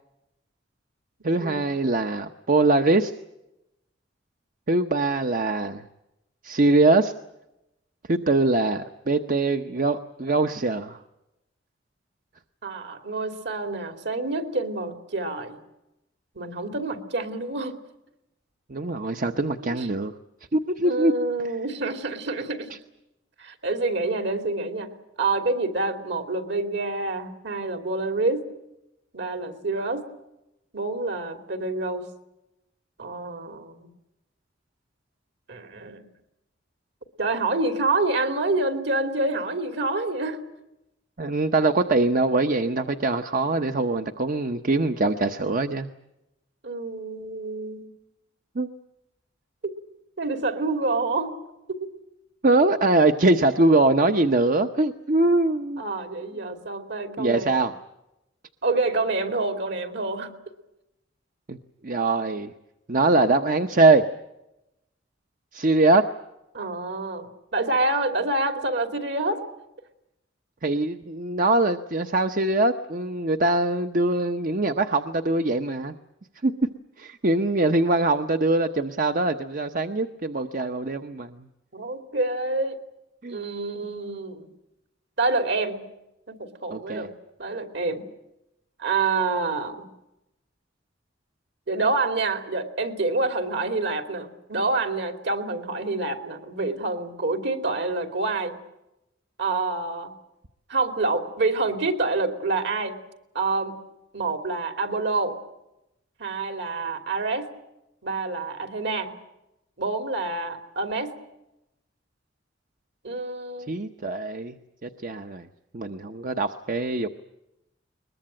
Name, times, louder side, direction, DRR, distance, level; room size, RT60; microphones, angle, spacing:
voice 1, 1.2-3.1 4.7-5.9 6.4-7.1 8.1-11.0 18.7-20.1 20.5-21.1 41.2-45.9 48.5-48.7 52.4-55.8 57.2-57.7 61.5-61.6 61.8-62.5 62.9-64.0 65.5-66.0 70.6-75.9 76.4-76.5 77.0-81.5 83.2-83.4 86.7-87.1 113.7-114.5 114.8-115.5 115.7-117.1, right 2 dB, 50° right, 7 dB, 0.9 m, -22 dB
voice 2, 12.6-15.6 16.3-17.8 19.6-19.9 20.8-22.7 23.4-24.9 25.2-28.4 29.1-30.0 30.7-32.0 33.0-33.9 35.5-36.0 37.2-40.4 46.6-47.9 50.2-51.4 51.7-51.9 55.8-57.6 58.6-60.3 66.5-69.4 81.7-82.8 83.3-84.5 85.2-85.9 86.3-87.1 87.4-88.0 88.8-89.9 91.7-98.6 99.4-100.1 100.7-103.0 103.3-103.7 104.1-105.4 106.2-107.5 108.0-109.1 109.8-111.1 113.0-113.7, right 3 dB, 65° right, 6 dB, 2.9 m, -27 dB
22.0 x 21.5 x 8.9 m, 0.90 s
head